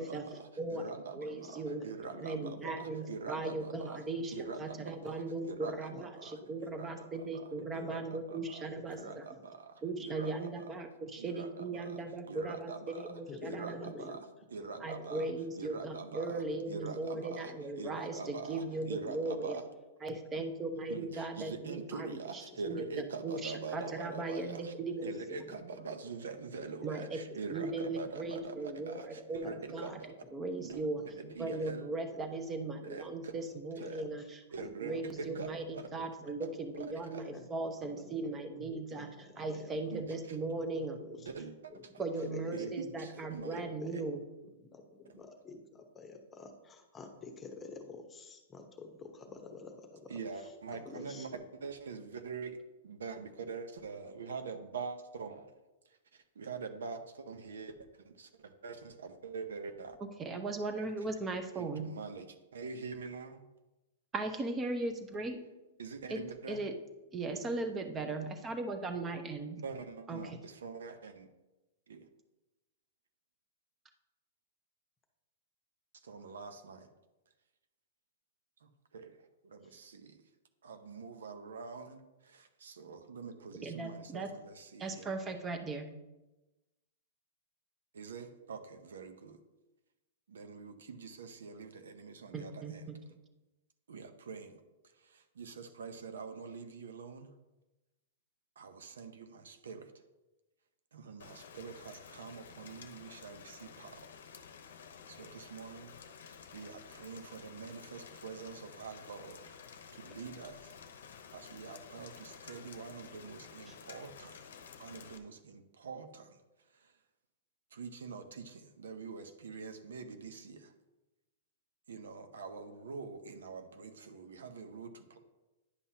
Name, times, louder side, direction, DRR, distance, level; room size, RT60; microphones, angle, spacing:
voice 1, 0.0-4.0 4.3-7.5 7.7-8.6 8.9-10.6 11.2-12.0 12.2-13.1 13.4-14.2 14.5-19.6 20.9-24.7 25.0-30.1 30.6-30.8 31.2-31.9 32.8-33.4 33.8-34.0 34.5-35.9 36.8-37.3 39.9-40.4 41.2-41.7 42.5-43.6 43.9-44.0 50.1-52.6 52.8-55.5 55.9-60.0 60.8-60.9 61.5-62.3 62.5-63.5 65.8-66.6 69.6-71.3 71.9-72.1 75.9-76.9 78.6-80.2 80.6-85.1 87.9-89.4 90.3-93.0 93.9-94.6 94.9-97.3 98.6-99.9 100.9-104.1 105.1-105.9 106.2-110.7 111.3-114.4 114.8-116.4 116.7-116.9 117.7-120.7 121.9-125.2, right 5 dB, 85° right, 8 dB, 0.7 m, -45 dB
voice 2, 0.6-0.9 1.4-1.7 2.1-2.2 2.6-2.7 3.0-3.1 4.5-4.6 5.9-6.5 7.6-8.1 8.6-9.4 10.3-10.5 13.3-14.2 14.8-15.3 15.8-16.0 16.2-17.6 17.9-18.0 18.7-18.9 20.1-20.8 21.1-21.5 21.9-22.0 22.5-23.0 23.8-25.9 26.6-26.7 27.0-27.9 29.4-31.2 31.5-31.7 32.1-34.3 34.6-36.8 37.3-37.5 37.8-44.2 44.5-51.4 79.6-79.8, left 4 dB, 20° left, 5 dB, 1.0 m, -51 dB
voice 3, 1.1-1.8 2.2-4.3 4.6-9.2 9.8-13.9 14.8-19.6 20.0-22.9 23.2-25.1 26.8-27.2 27.5-30.0 30.3-31.0 31.4-34.4 34.8-39.1 39.4-41.0 42.0-44.2 60.2-61.9 64.1-65.4 66.1-66.2 66.5-66.7 67.1-69.6 70.1-70.4 83.6-84.3 84.8-85.9 92.3-93.0 113.7-113.8, right 3 dB, 20° right, 6 dB, 0.9 m, -38 dB
Rain, 101.2-115.2, left 6 dB, 80° left, 0.8 m, -52 dB
9.8 x 5.6 x 2.8 m, 1.0 s
hypercardioid pair, 135°, 0 cm